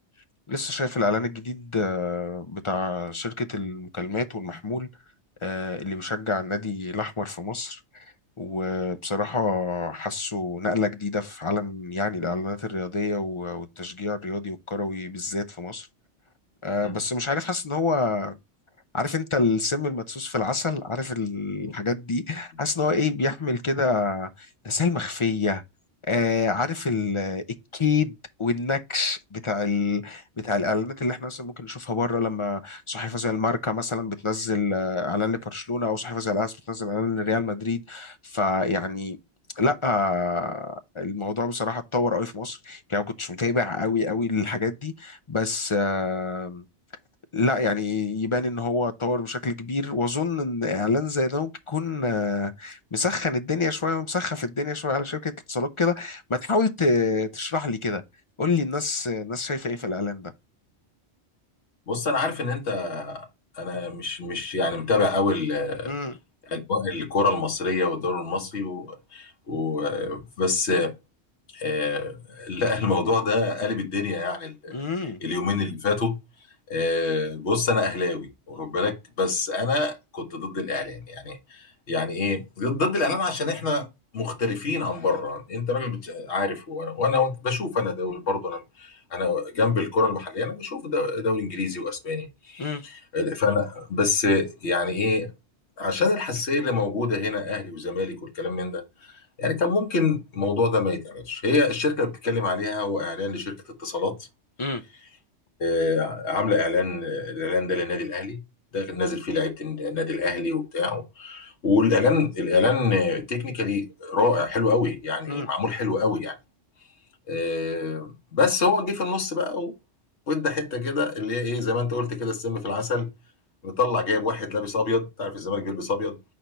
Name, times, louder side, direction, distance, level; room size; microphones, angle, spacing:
voice 1, 0.5-4.9 5.4-7.8 8.4-15.9 16.6-18.4 18.9-25.6 26.1-27.4 27.7-28.1 28.4-39.2 39.6-46.6 47.3-58.0 58.4-60.3 65.8-66.1 74.7-75.2 92.6-92.8 104.6-104.8 115.3-115.5, left 3 dB, 40° left, 0.4 m, -27 dB
voice 2, 61.9-63.3 63.5-65.9 66.5-70.9 71.5-74.8 75.2-76.2 76.7-83.9 84.1-95.3 95.8-99.1 99.4-104.1 105.6-108.4 108.7-116.4 117.3-119.7 120.3-123.1 123.6-126.2, left 3 dB, 70° left, 1.6 m, -26 dB
5.2 x 4.3 x 4.4 m
omnidirectional pair, 1.2 m